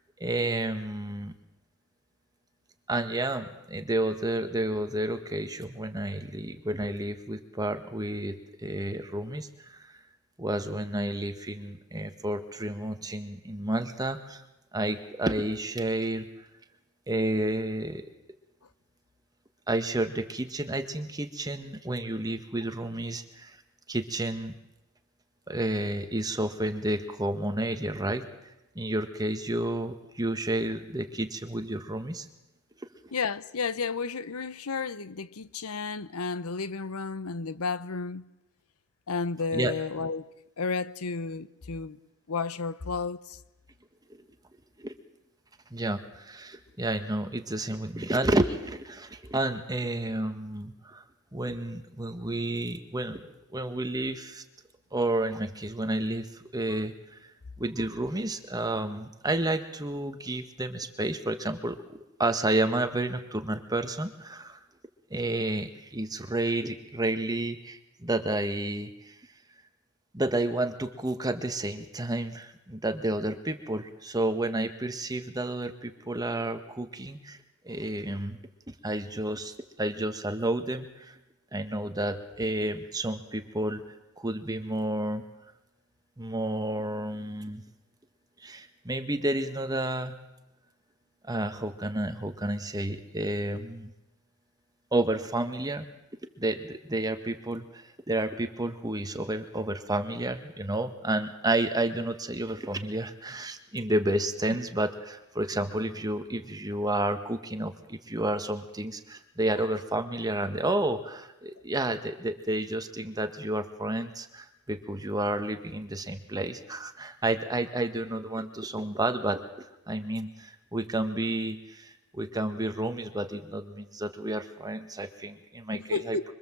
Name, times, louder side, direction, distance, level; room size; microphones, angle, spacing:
voice 1, 0.2-1.3 2.9-9.9 10.4-14.4 14.7-16.3 17.1-18.0 19.7-23.6 23.9-24.5 25.5-28.2 28.7-32.3 39.5-39.7 44.8-44.9 45.7-51.0 51.3-53.3 53.5-54.4 54.9-57.3 57.6-64.6 65.1-69.1 70.1-77.4 77.6-78.4 78.7-81.2 81.5-83.8 84.2-85.2 86.2-87.6 88.4-90.1 91.2-93.9 94.9-95.9 96.4-126.2, right 1 dB, 15° right, 1.7 m, -31 dB
voice 2, 33.1-38.3 39.1-40.2 40.6-42.0 42.3-43.4 125.7-126.2, left 4 dB, 80° left, 0.9 m, -32 dB
25.0 x 25.0 x 7.6 m
head